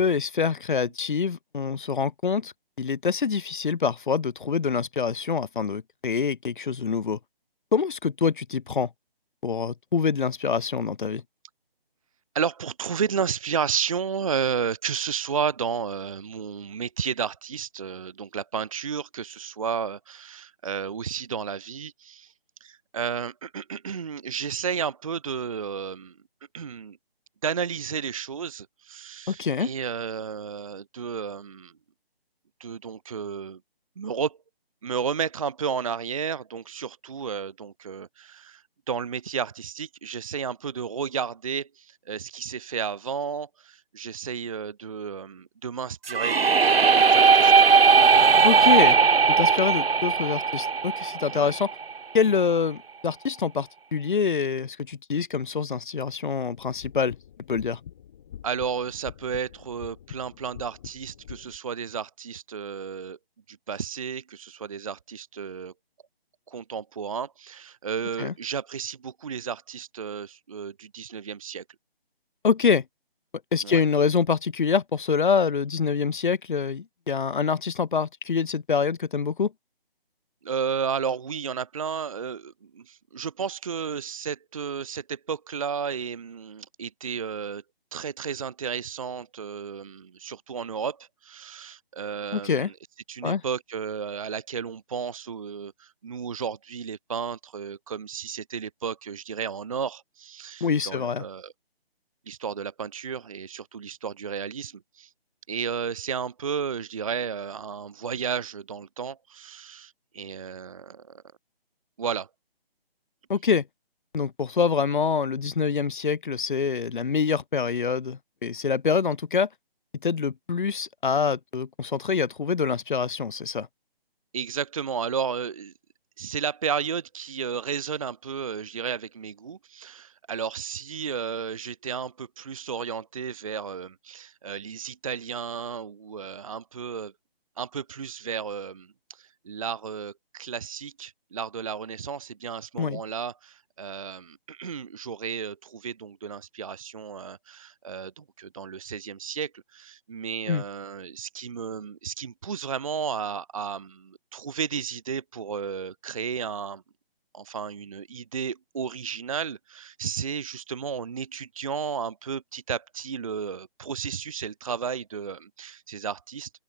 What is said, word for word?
Les sphères créatives, on se rend compte qu'il est assez difficile parfois de trouver de l'inspiration afin de créer quelque chose de nouveau. Comment est-ce que toi tu t'y prends pour euh, trouver de l'inspiration dans ta vie? Alors pour trouver de l'inspiration, heu, que ce soit dans, heu, mon métier d'artiste, heu, donc la peinture, que ce soit, heu heu, aussi dans la vie, heu, j'essaye un peu de, hem, d'analyser les choses Ok, et heu, de, hem, de donc, heu, me re me remettre un peu en arrière, donc surtout, heu, donc, heu dans le métier artistique, j'essaye un peu de regarder, heu, ce qui s'est fait avant. J'essaye, heu, de, hem, de m'inspirer de de d'autres artistes. ok. De t'inspirer de d'autres artistes. Ok, c'est Ouais. intéressant. Quel euh, artiste en particulier est-ce que tu utilises comme source d'inspiration principale, si tu peux le dire? Alors, heu, ça peut être, heu, plein, plein d'artistes, que ce soit des artistes, heu, du passé, que ce soit des artistes, heu, co contemporains. Heu, Ok. J'apprécie beaucoup les artistes, heu, s heu, du dix-neuvième siècle. Ok. Ouais, est-ce qu'il y a Ouais. une raison particulière pour cela, le dix-neuvième siècle, euh, il y a un, un artiste en particulier de cette période que tu aimes beaucoup? Heu, alors oui, il y en a plein, heu, je pense que cette, heu, cette époque-là est, mmh, était, heu, très, très intéressante, hem, surtout en Europe. OK, Hem, c'est une ouais, époque, heu, à laquelle on pense, heu, nous aujourd'hui les peintres, heu, comme si c'était l'époque, je dirais en or oui, c'est dans le, vrai. heu, l'histoire de la peinture et surtout l'histoire du réalisme. Et heu, c'est un peu, je dirais, heu, un voyage dans le temps et heu, voilà. OK, donc pour toi, vraiment, le dix-neuvième siècle, c'est la meilleure période et c'est la période, en tout cas, qui t'aide le plus à te concentrer et à trouver de l'inspiration, c'est ça? Exactement. Alors, heu, c'est la période qui, heu, résonne un peu, heu, je dirais avec mes goûts. Alors si, heu, j'étais un peu plus orienté vers, heu heu, les Italiens ou, heu, un peu, heu, un peu plus vers, hem, l'art, heu, classique, l'art de la Renaissance et bien à ce Oui. moment-là, hem, j'aurais, heu, trouvé donc de l'inspiration, heu heu, donc dans le seizième siècle. Mais, Mmh. heu, ce qui me ce qui me pousse vraiment à à, mmh, trouver des idées pour, heu, créer un enfin une idée originale, c'est justement en étudiant un peu petit à petit le processus et le travail de, hem, ces artistes.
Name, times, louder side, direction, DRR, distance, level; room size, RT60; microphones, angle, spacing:
voice 1, 0.0-7.2 7.7-8.9 9.4-11.2 29.3-29.7 48.4-49.0 49.4-51.7 52.1-57.1 57.5-57.8 68.2-68.3 72.4-72.8 73.5-79.5 92.3-92.7 93.2-93.4 100.6-101.2 113.3-113.6 114.1-119.5 120.0-123.7 142.8-143.0 150.5-150.6, left 6 dB, 55° left, 0.9 m, -25 dB
voice 2, 12.3-22.3 22.6-26.1 26.5-27.0 27.4-31.7 32.6-33.6 34.0-34.4 34.8-47.5 51.2-51.5 58.4-63.2 63.5-65.7 66.5-71.6 73.6-73.8 80.4-87.6 87.9-92.7 93.1-101.5 102.3-105.1 105.5-111.2 112.0-112.3 124.3-125.7 126.2-137.1 137.6-156.8 157.3-166.5, right 6 dB, 35° right, 0.9 m, -33 dB
sound 1, 46.1-51.9, right 5 dB, 70° right, 0.9 m, -18 dB
sound 2, 56.5-61.6, left 10 dB, 25° left, 1.8 m, -45 dB
open air
figure-of-eight pair, 155°, 31 cm